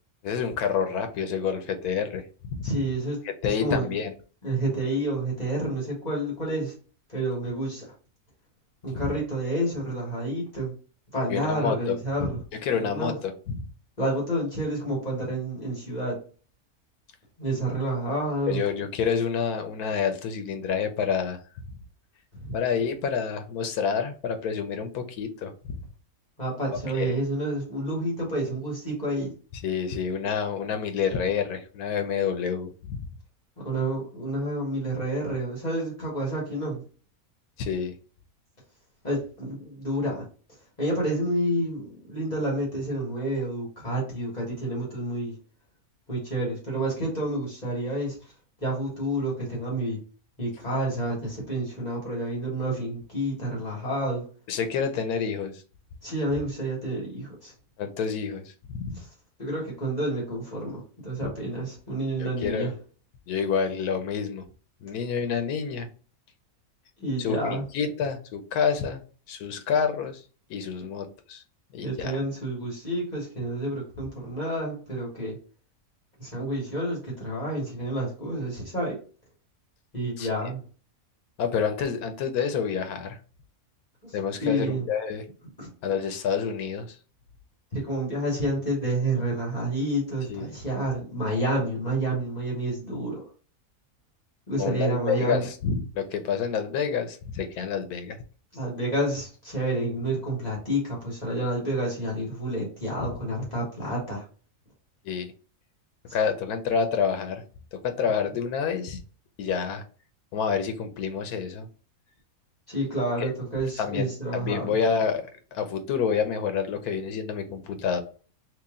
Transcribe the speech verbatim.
Ese es un carro rápido, ese Golf G T R. Sí, eso es, es G T I como también. el G T I o G T R, no sé cuál, cuál es, pero me gusta. Un carrito de eso, relajadito, para Y una andar, moto. organizarlo. Yo quiero una No, moto. las motos son chéveres como para andar en, en ciudad. Estar Pues relajado. yo, yo quiero es una, una de alto cilindraje para, para ahí, para mostrar, para presumir un poquito. Ah, para Ok. eso es uno- un lujito, pues, un gustico ahí. Sí, sí, una, una mil R R, una B M W. Una, una mil R R, ¿sabes? Kawasaki, ¿no? Sí. Es dura. A mí me parece muy linda la M T cero nueve o Ducati. Ducati tiene motos muy, muy chéveres. Pero más que todo me gustaría es ya futuro que tenga mi, mi casa, ya esté pensionado por allá viendo en una finquita, relajado. ¿Usted quiere tener hijos? Sí, a mí me gustaría tener hijos. ¿Cuántos hijos? Yo creo que con dos me conformo. Entonces apenas un niño y una Yo niña. quiero, yo igual lo mismo. Un niño y una niña. Y Su ya, finquita, su casa, sus carros y sus motos. Y que ya. tengan sus gusticos, que no se preocupen por nada, pero que, que sean juiciosos, que trabajen, sigan las cosas, ¿sí sabe? Y ya. Sí. Ah, pero antes, antes de eso viajar. Tenemos que hacer un Y viaje a los Estados Unidos. que como un viaje así antes de relajaditos, Sí. pasear, Miami, Miami, Miami es duro. Me O gustaría ir a Las Miami. Vegas. Lo que pasa en Las Vegas, se queda en Las Vegas. Las Vegas, chévere, uno ir con platica, pues ahora ya Las Vegas y salir fuleteado con harta plata. Y toca, toca entrar a trabajar. Toca trabajar de una vez y ya vamos a ver si cumplimos eso. Sí, claro, Que toca es, es también, también voy trabajar. a, a futuro, voy a mejorar lo que viene siendo mi computador.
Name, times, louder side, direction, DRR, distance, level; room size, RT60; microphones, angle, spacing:
voice 1, 0.2-2.2 2.5-2.7 3.4-4.1 8.9-9.1 11.3-13.7 18.5-21.4 22.5-25.8 26.9-27.1 29.6-33.0 37.6-37.9 54.5-55.6 57.8-59.0 61.2-61.3 62.2-62.7 63.3-64.5 64.8-65.9 67.2-69.0 69.3-70.2 70.5-71.4 71.7-72.1 80.2-80.3 81.4-83.2 84.1-85.3 85.8-87.0 90.3-90.5 94.6-98.2 105.0-105.3 106.1-107.4 107.7-109.0 109.4-109.8 110.3-111.7 113.2-113.3 113.8-115.2 115.5-118.0, left 6 dB, 90° left, 8 dB, 1.1 m, -28 dB
voice 2, 2.6-3.2 3.4-3.9 4.4-6.7 7.1-7.9 8.8-10.7 11.1-12.4 12.8-13.1 14.0-16.2 17.4-18.6 22.4-22.5 26.4-29.3 33.6-36.8 39.0-40.2 40.8-45.3 46.1-48.2 48.6-50.0 50.4-54.3 56.0-57.5 59.0-59.1 59.4-62.7 67.0-67.6 71.8-75.4 76.2-79.0 79.9-80.6 84.0-84.1 84.4-84.9 85.6-85.7 87.7-93.2 94.5-95.4 98.5-104.2 112.7-114.7, right 1 dB, 30° left, -4 dB, 1.4 m, -29 dB
3.0 x 2.9 x 3.6 m, 0.39 s
omnidirectional pair, 1.5 m